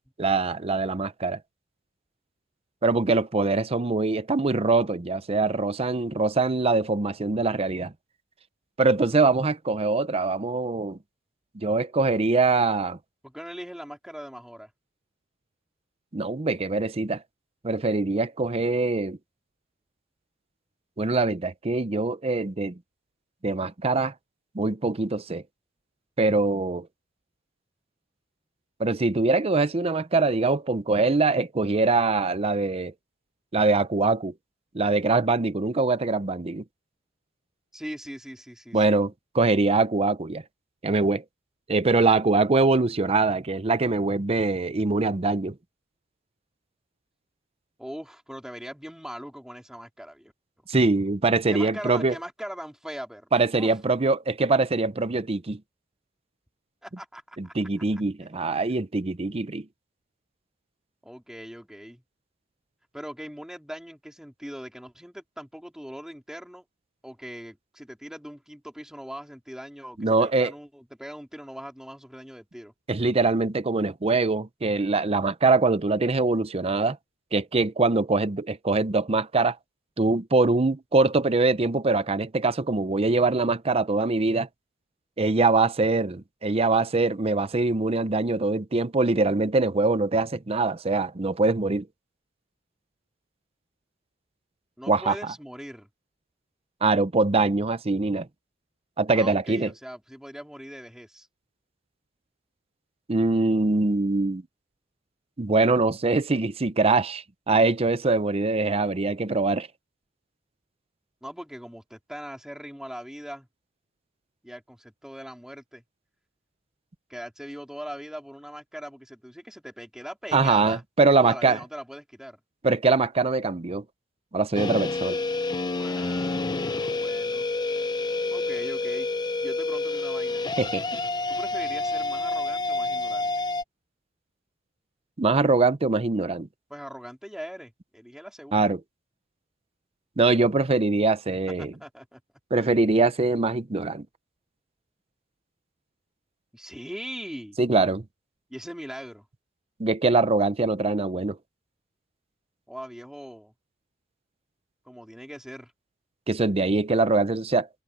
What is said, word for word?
la, la de la máscara. Pero porque los poderes son muy, están muy rotos ya, o sea, rozan, rozan la deformación de la realidad. Pero entonces vamos a escoger otra, vamos, yo escogería, ¿Por qué no eliges la máscara de Majora? no, hombre, qué perecita. Preferiría escoger, bueno, la verdad es que yo eh, de, de máscara muy poquito sé, pero, pero si tuviera que coger así una máscara, digamos, por cogerla, escogiera la de, la de Aku Aku, la de Crash Bandicoot, nunca jugaste Crash Bandicoot. Sí, sí, sí, sí, sí. sí. Bueno, cogería Aku Aku ya, ya me voy. Eh, pero la Aku Aku evolucionada, que es la que me vuelve inmune al daño. Uf, pero te verías bien maluco con esa máscara, viejo. Sí, ¿Qué parecería el máscara, propio, qué máscara tan fea, perro? parecería el Uf. propio, es que parecería el propio Tiki. El Tiki Tiki. Ay, el Tiki Tiki, pri. Ok, ok. Pero que inmune al daño, ¿en qué sentido? ¿De que no sientes tampoco tu dolor interno? ¿O que si te tiras de un quinto piso no vas a sentir daño? ¿O que No, si te, eh, pegan un, te pegan un tiro no vas, a, no vas a sufrir daño de tiro? es literalmente como en el juego, que la, la máscara cuando tú la tienes evolucionada, que es que cuando coges, escoges dos máscaras, tú por un corto periodo de tiempo, pero acá en este caso, como voy a llevar la máscara toda mi vida, ella va a ser, ella va a ser, me va a ser inmune al daño todo el tiempo, literalmente en el juego no te haces nada, o sea, no puedes morir. No Guajaja. puedes morir. Claro, por daños así ni nada, hasta que Ah, te la ok, quiten. O sea, sí podrías morir de vejez. Mm, bueno, no sé si, si Crash ha hecho eso de morir de vejez, habría que probar. No, porque como usted está en hacer ritmo a la vida y al concepto de la muerte, quedarse vivo toda la vida por una máscara, porque se te dice que se te pe- queda pegada Ajá, pero la toda la vida, máscara, no te la puedes quitar. pero es que la máscara me cambió. Ahora soy otra persona. Ok, ok. Yo te pregunto una vaina. ¿Tú preferirías ser más arrogante o más ignorante? ¿Más arrogante o más ignorante? Pues arrogante ya eres. Elige la segunda. Claro. No, yo preferiría ser, preferiría ser más ignorante. Sí. Sí, claro. Y ese milagro. Que es que la arrogancia no trae nada bueno. Oh, viejo. Como tiene que ser. Que eso es de ahí, es que la arrogancia, o sea,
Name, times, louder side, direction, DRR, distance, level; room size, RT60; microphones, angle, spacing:
voice 1, 0.2-1.4 2.8-7.9 8.8-11.0 11.5-13.0 16.1-17.2 17.6-19.2 21.0-22.8 23.4-24.1 24.5-25.4 26.2-26.9 28.8-32.9 33.5-34.3 34.7-36.6 38.7-40.4 40.8-41.2 41.7-45.5 50.7-52.1 53.3-55.6 57.4-59.7 70.0-70.5 72.9-77.0 77.3-79.6 80.0-84.5 85.2-91.9 94.9-95.2 96.8-98.3 99.0-99.7 103.1-104.4 105.4-109.7 120.3-121.6 122.6-123.8 124.3-125.2 130.6-130.8 135.2-136.5 138.5-138.8 140.2-141.7 142.5-144.1 147.6-148.0 149.8-151.4 156.3-157.8, right 3 dB, 30° right, 0.7 m, -23 dB
voice 2, 13.2-14.7 37.7-39.0 47.8-50.3 51.5-53.3 53.5-53.7 56.8-57.5 57.9-58.8 61.0-62.0 62.9-66.6 67.0-72.7 94.8-95.9 99.1-101.3 111.2-113.5 114.4-115.8 117.1-120.8 121.1-122.4 125.7-127.4 128.3-129.1 129.4-130.4 131.3-133.4 136.7-138.7 141.6-142.2 142.6-142.9 146.5-147.6 148.5-149.3 152.7-153.5 154.8-155.7, equal, 5° right, 4.0 m, -41 dB
sound 1, 124.6-133.6, left 3 dB, 20° left, 0.6 m, -28 dB
open air
head